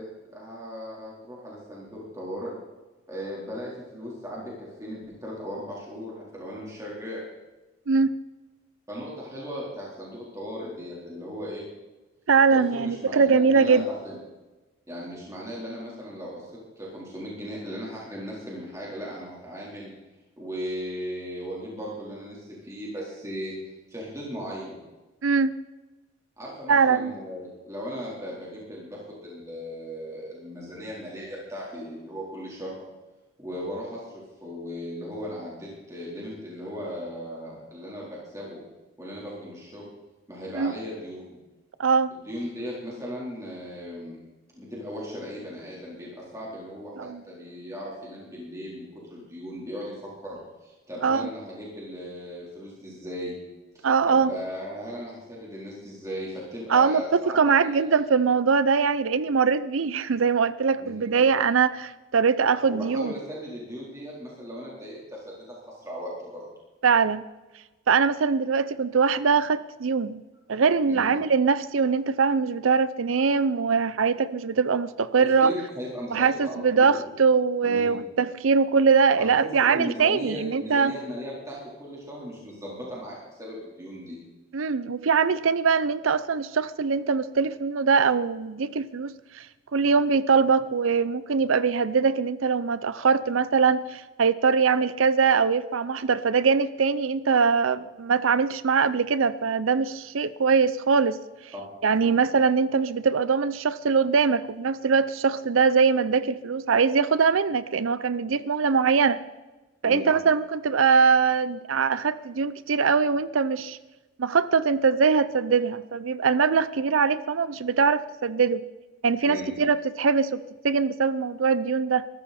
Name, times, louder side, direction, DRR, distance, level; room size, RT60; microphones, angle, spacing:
voice 1, 0.0-2.5 3.1-4.5 4.8-7.2 8.9-11.6 12.5-14.2 14.9-16.5 16.8-19.9 20.4-23.5 23.9-24.8 26.4-32.8 33.4-38.6 39.0-39.9 40.3-41.4 42.1-44.2 44.5-53.3 53.7-57.8 60.8-61.1 62.7-66.5 70.9-71.1 75.2-77.0 77.6-78.0 79.2-84.2 101.5-101.7 102.0-102.1 109.8-110.1 119.3-119.5, equal, 15° right, -5 dB, 3.8 m, -37 dB
voice 2, 12.3-13.9 25.2-25.5 26.7-27.1 40.5-40.7 41.8-42.1 47.0-47.2 51.0-51.3 53.8-54.3 56.7-63.1 66.8-67.2 67.9-70.2 70.5-75.5 76.1-80.9 84.5-89.5 89.7-101.2 101.8-109.2 109.8-113.8 114.2-118.6 119.0-122.1, right 5 dB, 80° right, 15 dB, 0.6 m, -22 dB
23.0 x 13.0 x 4.3 m, 1.1 s
head